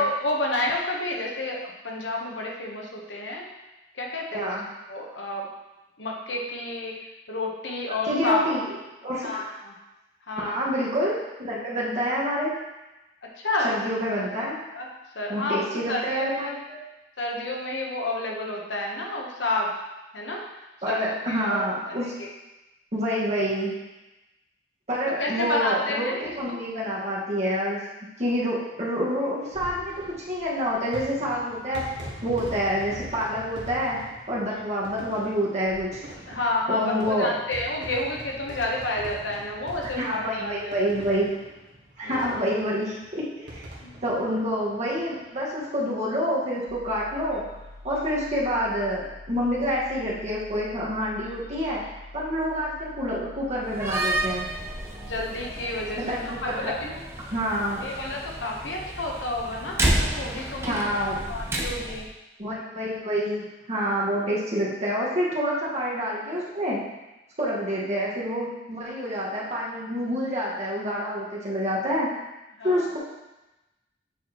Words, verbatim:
वो बनाए हो कभी? जैसे पंजाब में बड़े फेमस होते हैं, क्या कहते हैं हाँ, उसको, अ, मक्के की रोटी और मक्के की रोटी साग। और हाँ सा- हाँ हाँ। हाँ बिल्कुल, घर पे बनता है हमारे, अच्छा। सर्दियों में बनता है। अच्छा बहुत हाँ, वो तो टेस्टी लगता है सर्दियों यार में वो। सर्दियों में ही वो अवेलेबल होता है ना, वो साग, है ना, पर सरसों का साग हाँ होता है। उसके, वही वही, पर तो कैसे वो बनाते हैं रोटी उसको? मम्मी बना पाती है यार उसकी। रो, रो, रो, साग में तो कुछ नहीं करना होता है, जैसे साग होता है वो होता है, जैसे पालक होता है और बथुआ बथुआ भी होता है कुछ। हाँ हाँ, और बथुआ वो, जानते हैं, वो गेहूं के खेतों में ज्यादा पाया जाता है ना, वो वैसे हाँ वही वही बनाते हैं। वही वही, हाँ हम्म। वही वही। तो उनको वही, बस उसको धो लो फिर उसको काट लो, और फिर उसके बाद मम्मी तो ऐसे ही करती है उसको, एक हांडी होती है, पर लोग आजकल कुल- कुकर में बना देते हैं। जल्दी की वजह पता से ना, नहीं पर कुकर, लेकिन हाँ ये वाला तो काफी अच्छा होता होगा ना, तो वो भी तो मम्मी हाँ बनाती होगी। वही वही वही, हाँ वो टेस्टी लगता है। और फिर थोड़ा सा पानी डाल के उसमें उसको रख देते हैं, फिर वो वही हो जाता है, पानी घुल जाता है, वो गाढ़ा होते चला जाता है। फिर हाँ। उसको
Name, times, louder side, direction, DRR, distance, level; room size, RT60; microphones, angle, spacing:
voice 1, 0.0-3.5 3.9-4.5 4.9-5.5 6.0-7.0 7.3-8.5 9.2-9.7 10.3-10.5 13.4-13.8 14.7-14.9 15.1-16.4 17.2-19.7 20.1-20.4 20.9-22.3 25.2-26.6 36.3-40.8 42.0-42.3 43.8-43.9 55.0-57.0 57.8-61.0 61.3-62.1 72.6-72.9, left 2 dB, 85° left, -1 dB, 1.1 m, -30 dB
voice 2, 4.3-4.6 8.1-8.6 9.0-9.4 10.4-12.5 13.6-14.6 15.3-16.8 20.8-22.1 22.9-23.7 24.9-27.8 28.2-31.8 32.2-34.0 34.3-36.0 36.7-37.3 40.0-41.3 42.0-43.0 43.4-43.7 44.0-47.4 47.8-51.8 52.1-54.5 56.0-56.7 57.3-57.9 60.6-61.2 62.4-66.8 67.4-72.1 72.6-73.0, equal, 40° right, -6 dB, 1.6 m, -27 dB
sound 1, 29.4-45.4 45.8-45.9 46.0-46.1 47.4-47.7, equal, 65° right, 1.4 m, -43 dB
sound 2, 46.7-56.4, left 2 dB, 20° left, 0.6 m, -45 dB
Slam, 53.7-62.1, right 1 dB, 15° right, 0.7 m, -31 dB
8.5 x 4.6 x 3.0 m, 1.0 s
head